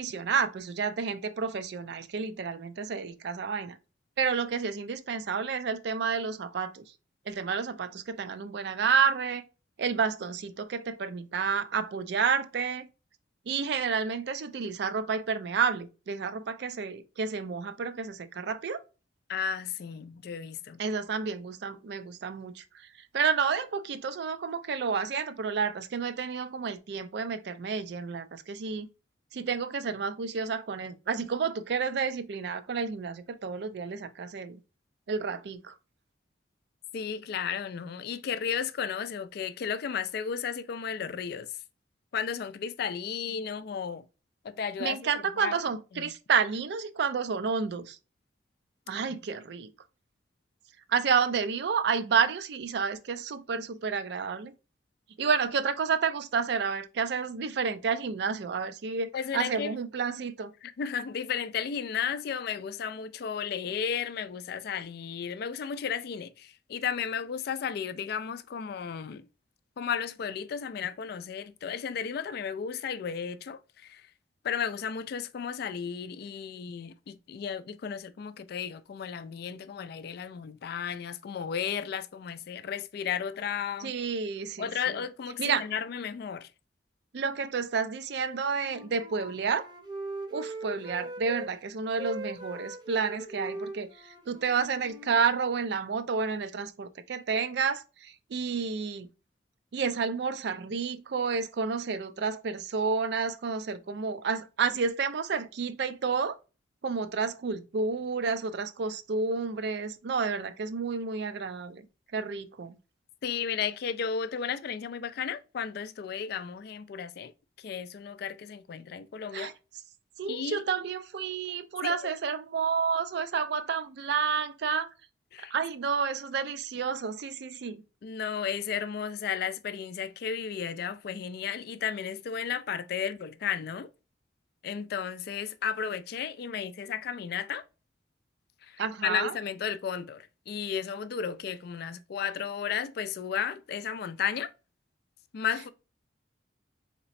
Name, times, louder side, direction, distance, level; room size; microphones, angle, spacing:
voice 1, 0.0-3.8 4.2-6.8 7.3-9.4 9.8-12.9 13.5-18.8 20.8-22.6 23.1-28.9 29.3-34.6 35.1-35.7 44.8-48.0 48.9-49.7 50.9-54.5 55.2-60.5 83.8-84.7 85.4-85.7 87.1-89.7 90.3-99.1 99.7-106.4 106.8-111.8 112.1-112.8 119.3-119.5 120.2-124.9 125.5-127.8 138.8-139.3, right 5 dB, 65° right, 0.4 m, -30 dB
voice 2, 19.3-20.8 36.9-41.5 42.1-44.0 44.4-45.0 45.4-45.6 45.9-46.1 49.1-49.2 59.1-59.8 60.6-69.3 69.8-74.1 74.4-83.9 84.6-86.5 113.2-117.3 117.6-119.5 120.3-120.6 121.8-122.0 125.3-125.5 128.0-133.9 134.6-137.6 138.6-144.5 145.3-145.7, left 7 dB, 60° left, 0.3 m, -34 dB
Wind instrument woodwind instrument, 88.1-91.5 91.8-95.7, right 2 dB, 25° right, 0.6 m, -41 dB
4.1 x 2.9 x 2.5 m
head